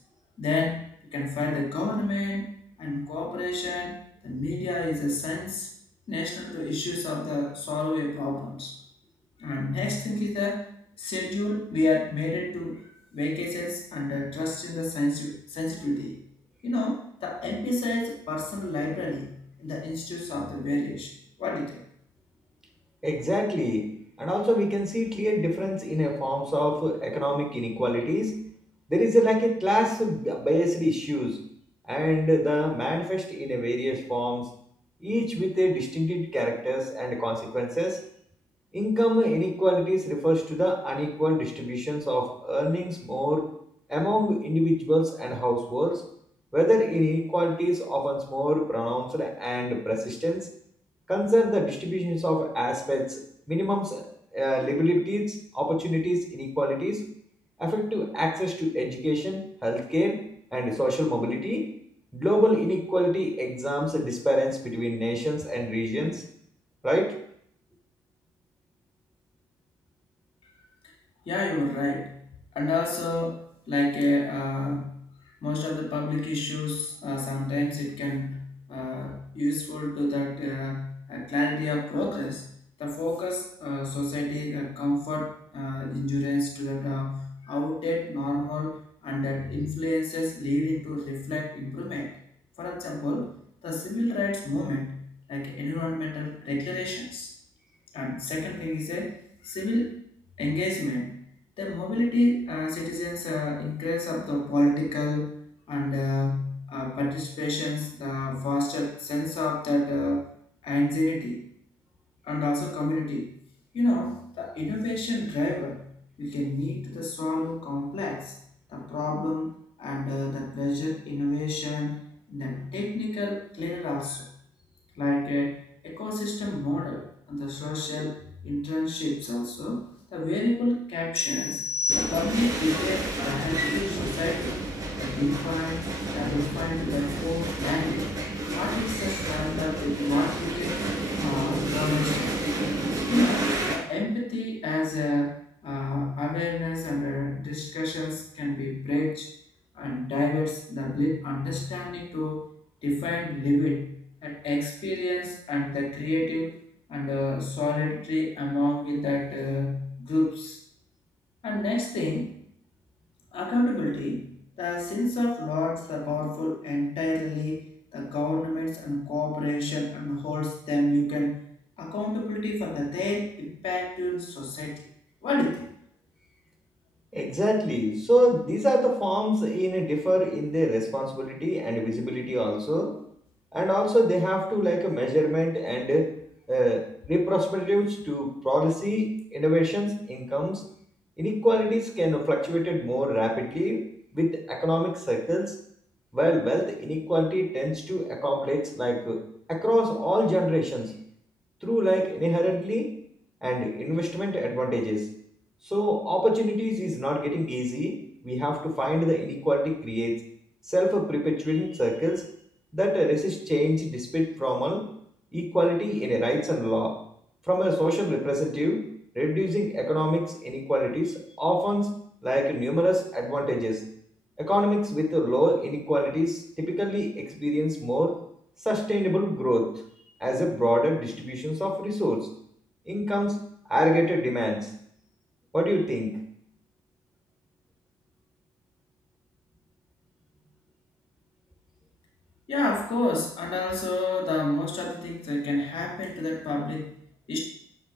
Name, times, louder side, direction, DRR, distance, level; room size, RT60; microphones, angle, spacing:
voice 1, 0.4-2.5 2.8-4.0 4.2-5.7 6.1-8.8 9.4-10.7 11.0-16.2 16.6-21.8 71.3-72.3 72.5-82.5 82.8-92.1 92.6-93.3 93.6-97.3 97.9-99.1 99.4-100.0 100.4-101.2 101.6-105.3 105.7-110.3 110.6-111.4 112.2-113.3 113.7-118.3 118.7-122.0 122.3-124.3 124.9-129.8 130.1-131.6 131.9-134.6 135.0-138.1 138.5-140.8 141.2-142.4 143.1-145.4 145.6-149.3 149.7-152.4 152.8-156.5 156.9-160.6 161.4-162.3 163.3-171.4 171.8-174.8 175.2-175.7 242.5-246.9 247.3-247.4, left 2 dB, 60° left, 0 dB, 2.1 m, -29 dB
voice 2, 23.0-23.9 24.2-28.4 28.9-31.4 31.9-34.5 35.0-38.0 38.7-43.5 43.9-46.0 46.5-50.5 51.1-53.2 53.5-54.1 54.3-57.0 57.6-60.2 60.5-61.7 62.1-66.2 66.8-67.1 177.1-182.9 183.5-186.1 186.5-190.6 191.2-193.8 194.1-195.6 196.1-199.2 199.5-200.9 201.6-202.9 203.4-205.1 205.6-210.2 210.7-212.2 212.7-214.9 215.3-217.0 217.5-218.9 219.1-223.8 224.4-228.1 228.6-229.7 230.2-232.3 232.8-233.4 233.7-234.7 235.5-236.2, equal, 5° right, 1 dB, 3.0 m, -25 dB
sound 1, 131.2-132.7, left 5 dB, 25° left, 0.8 m, -30 dB
sound 2, 131.9-143.8, right 2 dB, 35° right, 4.3 m, -30 dB
9.3 x 7.0 x 4.4 m, 0.70 s
hypercardioid pair, 45°, 11 cm